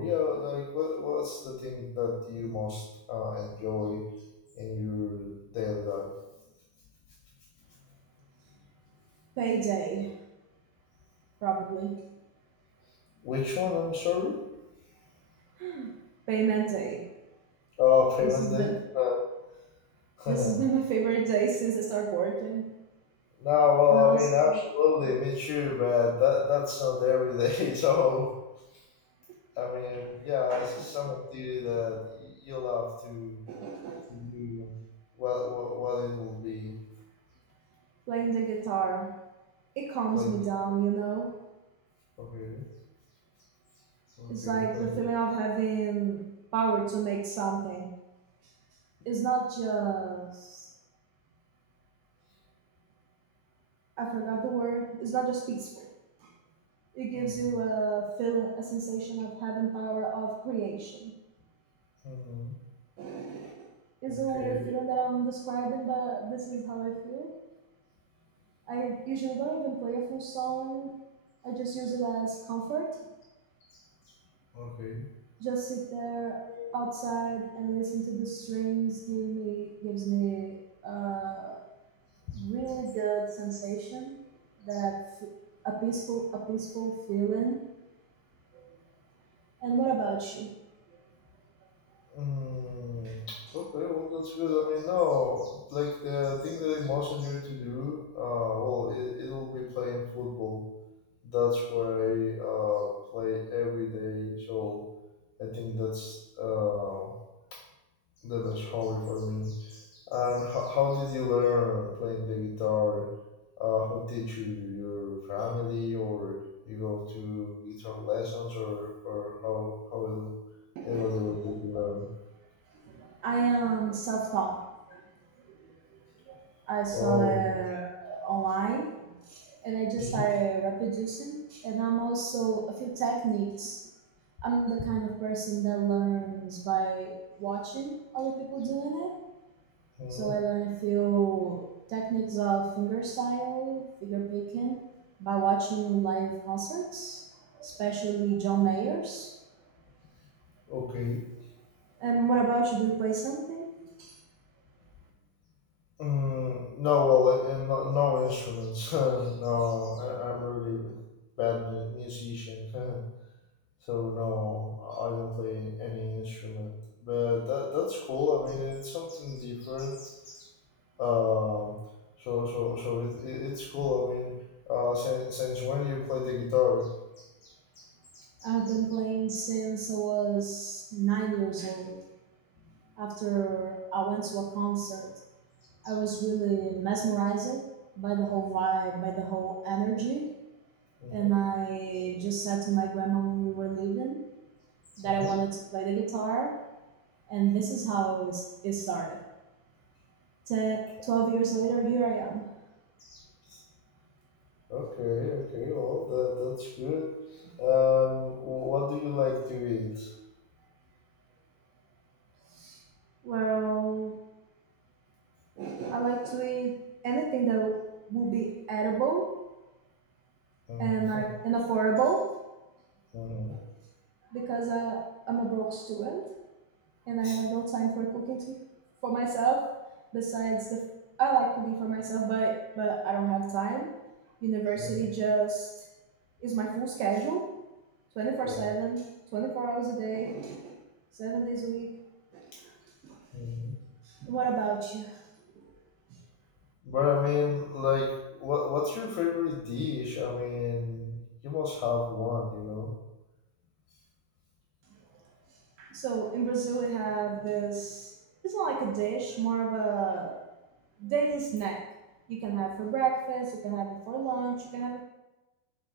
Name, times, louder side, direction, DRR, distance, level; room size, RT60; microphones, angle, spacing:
voice 1, 0.0-4.0 4.6-6.1 13.2-14.4 17.8-19.2 20.2-20.6 23.4-28.3 29.6-33.4 34.1-34.7 35.2-36.7 40.1-40.3 42.2-42.6 44.2-44.9 57.2-57.5 62.0-62.5 64.1-64.7 74.5-75.1 76.5-76.7 82.3-82.4 92.1-100.6 101.2-104.8 105.4-107.1 107.5-107.6 108.2-113.1 113.6-116.4 116.7-120.3 120.8-122.1 126.9-127.4 130.0-130.3 140.0-140.4 150.7-151.2 156.0-160.9 161.4-163.0 163.9-166.7 167.0-170.5 171.0-171.8 172.2-174.4 174.7-176.9 177.2-177.9 178.1-178.5 191.0-191.3 195.0-195.4 203.1-203.6 204.7-210.1 220.7-221.3 223.1-223.5 227.2-227.4 234.8-235.1 238.4-238.6 243.3-243.7 246.8-252.9, left 6 dB, 80° left, -1 dB, 2.2 m, -30 dB
voice 2, 9.4-10.2 11.4-12.0 15.6-15.9 16.3-17.0 18.2-18.8 20.3-22.8 23.9-24.3 30.0-30.1 30.5-30.9 33.5-34.1 38.1-39.1 39.8-41.4 44.3-47.9 49.1-50.7 54.0-55.9 56.2-56.3 56.9-61.1 63.0-63.7 64.0-67.4 68.7-70.9 71.4-72.9 75.4-76.5 76.7-81.6 82.3-84.2 84.6-85.3 85.6-87.7 88.5-88.7 89.6-90.5 93.1-93.2 120.8-121.1 122.7-125.0 125.6-125.7 126.3-126.4 126.7-133.8 134.4-139.2 140.1-144.8 145.2-149.4 152.0-153.7 154.0-154.2 178.4-182.0 183.0-185.1 185.8-187.7 188.0-190.3 191.1-194.2 195.0-196.6 197.3-199.2 200.5-202.6 212.5-212.8 213.2-214.2 215.6-219.4 220.8-222.4 223.5-223.6 224.3-226.3 227.1-228.6 229.0-229.7 230.1-230.9 231.2-234.0 234.4-235.9 236.4-237.5 238.2-240.8 241.2-242.0 242.3-242.7 243.0-243.2 244.1-245.2 245.6-245.7 246.1-246.2 255.8-258.1 258.4-260.4 261.0-261.8 262.3-265.0, right 7 dB, 80° right, -1 dB, 2.9 m, -30 dB
6.6 x 4.7 x 3.6 m, 1.0 s
omnidirectional pair, 5.1 m